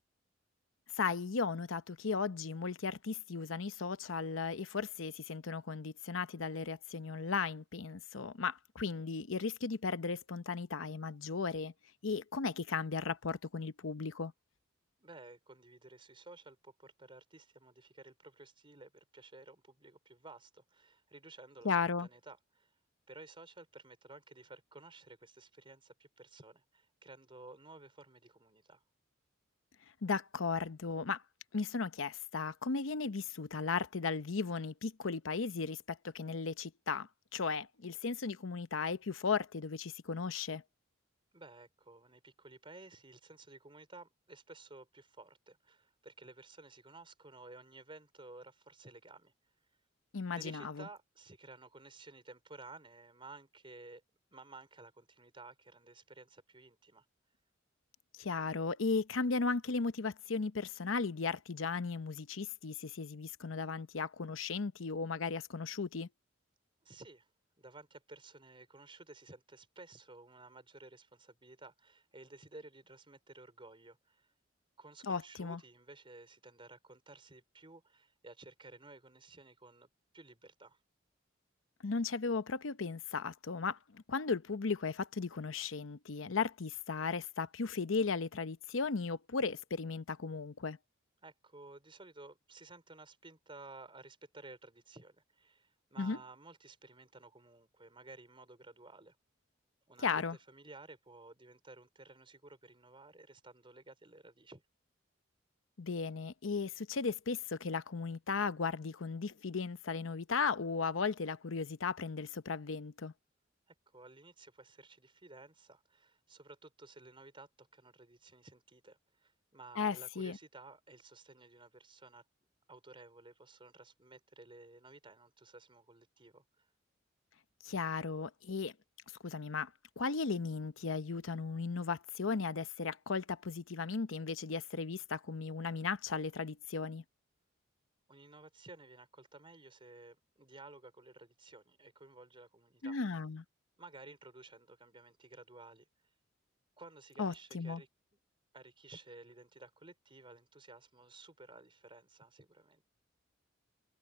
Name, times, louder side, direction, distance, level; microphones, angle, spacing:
voice 1, 0.9-11.7 12.0-14.3 21.6-22.1 30.0-31.2 31.5-40.6 50.1-50.9 58.2-66.1 75.0-75.6 81.8-90.8 96.0-96.2 100.0-100.4 105.8-113.1 119.8-120.4 127.6-128.7 129.2-129.7 130.0-137.0 142.8-143.4 147.2-147.8, left 4 dB, 85° left, 0.8 m, -36 dB
voice 2, 15.0-22.7 23.1-28.8 41.3-49.3 50.3-54.0 54.3-57.0 66.8-67.3 67.6-74.3 74.8-80.8 91.2-99.2 99.9-104.6 113.7-122.2 122.7-126.7 138.1-143.0 143.8-145.8 146.8-148.2 148.5-152.8, right 2 dB, 25° right, 4.6 m, -55 dB
head